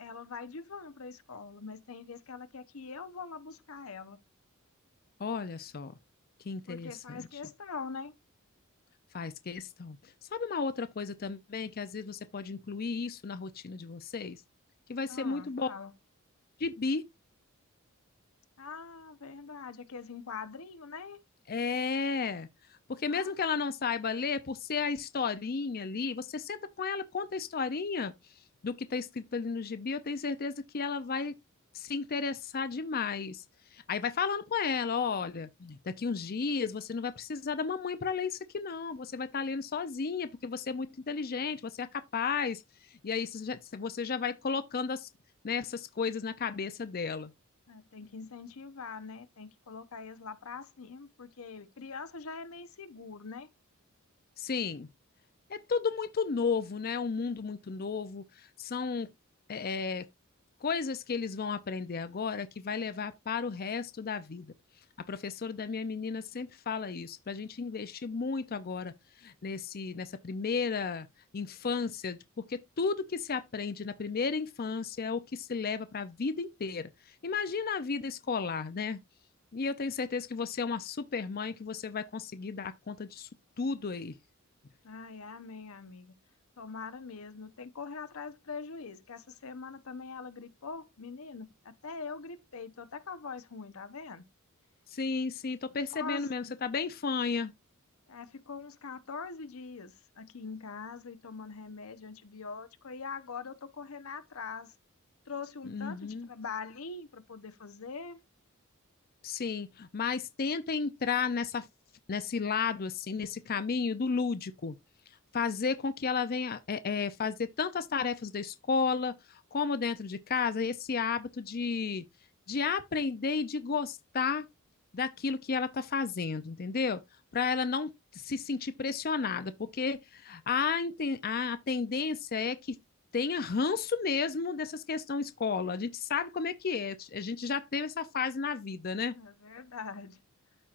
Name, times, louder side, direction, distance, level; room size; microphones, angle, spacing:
voice 1, 0.0-4.2 6.7-8.2 15.1-15.9 18.6-21.2 23.1-23.5 47.7-53.5 84.8-86.1 86.6-94.2 95.9-96.5 98.1-104.7 105.3-108.2 139.1-140.2, left 5 dB, 90° left, 0.9 m, -43 dB
voice 2, 5.2-5.9 6.4-7.2 9.1-14.4 14.9-15.7 16.6-17.0 21.5-22.5 22.9-28.1 28.6-31.3 31.7-33.4 33.7-42.6 42.9-45.1 45.4-47.3 54.4-54.9 55.5-59.1 59.5-60.0 60.6-64.5 65.0-71.1 71.3-79.0 79.5-83.3 83.6-84.2 94.9-97.5 105.7-106.3 109.2-111.7 112.1-114.8 115.3-122.0 122.5-124.5 124.9-127.0 127.3-132.8 133.1-139.1, left 5 dB, 45° left, 0.5 m, -33 dB
13.0 x 4.4 x 2.5 m
head